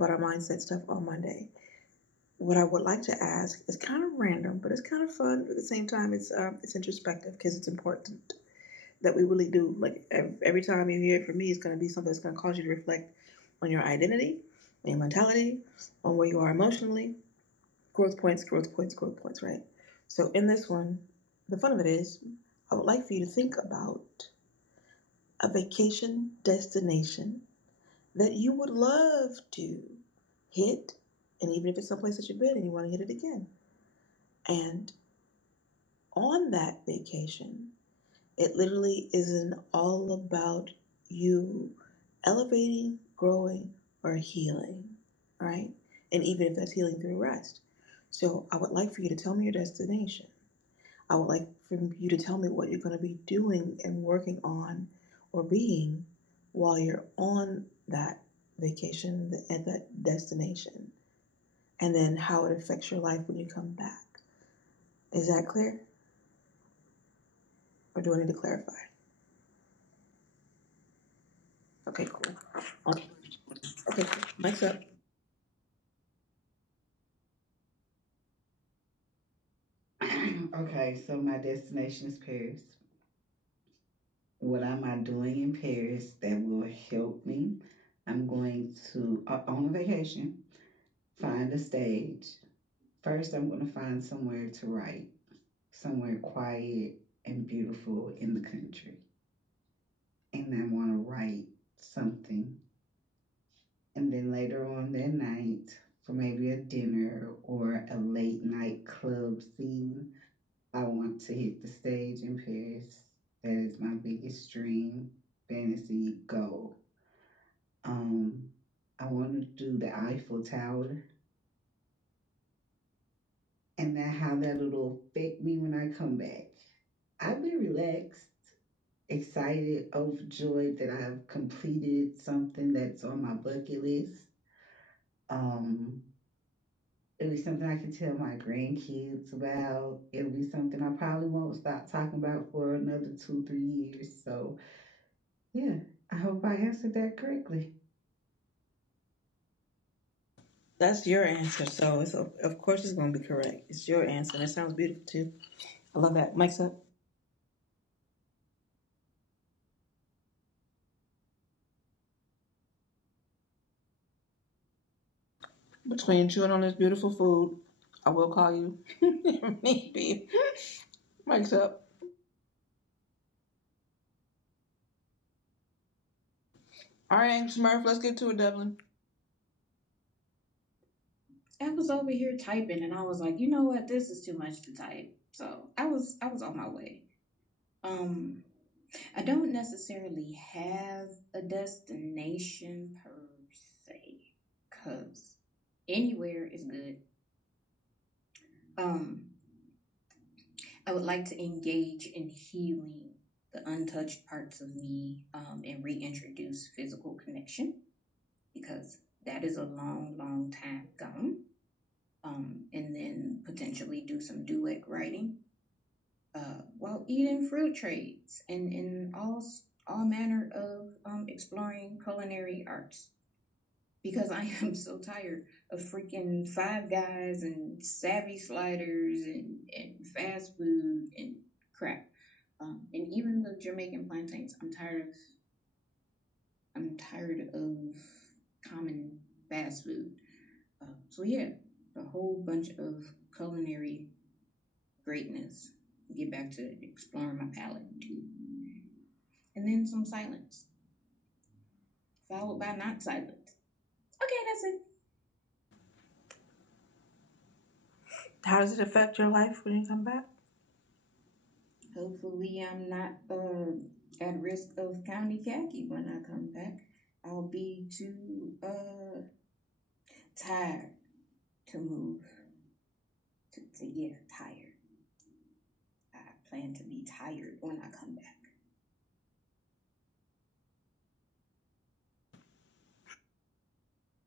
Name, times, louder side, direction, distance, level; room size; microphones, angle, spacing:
voice 1, 0.0-1.5 2.4-8.2 8.7-13.0 13.6-14.4 14.8-17.1 17.9-19.6 20.1-21.0 21.5-22.3 22.7-24.0 25.4-27.4 28.1-30.0 30.5-30.8 31.4-33.4 34.4-34.8 36.2-37.7 38.4-40.7 41.1-41.7 42.2-43.7 44.0-45.0 45.4-45.7 46.1-47.5 48.1-50.2 51.1-51.4 51.7-54.9 55.3-56.0 56.5-57.6 57.9-58.1 58.6-60.9 61.8-64.0 65.1-65.8 67.9-68.9 71.9-72.9 73.9-74.8 150.8-155.3 155.6-156.7 165.8-167.5 168.0-170.8 171.3-172.1 176.7-176.8 177.1-178.7 258.1-260.2 283.1-283.2, left 4 dB, 60° left, 0.6 m, -29 dB
voice 2, 80.0-82.6 84.4-87.7 88.1-90.3 91.2-92.3 93.0-95.0 95.7-96.9 97.2-98.8 100.3-101.4 101.8-102.5 103.9-105.8 106.1-110.0 110.7-112.8 113.4-115.0 115.5-116.7 117.8-118.5 119.0-121.0 123.8-126.4 127.2-128.2 129.1-134.1 134.6-134.8 135.3-136.0 137.2-144.9 145.5-145.8 146.1-147.7, right 1 dB, 35° right, 1.3 m, -34 dB
voice 3, 181.6-185.1 185.3-187.0 187.8-188.4 188.9-193.4 193.9-194.1 194.7-195.1 195.9-197.0 198.6-199.3 200.3-203.2 203.5-207.7 208.5-208.9 209.2-211.3 212.2-215.3 216.3-219.6 219.9-223.0 224.0-231.4 231.7-235.2 236.7-238.2 238.6-239.2 239.5-241.6 241.9-244.1 245.1-245.7 246.1-249.0 249.5-250.6 252.3-253.4 254.2-254.7 261.8-266.8 267.2-269.3 270.1-271.0 271.7-272.4 273.5-274.7 276.1-278.3, equal, ahead, 1.7 m, -37 dB
6.8 x 4.7 x 4.9 m
head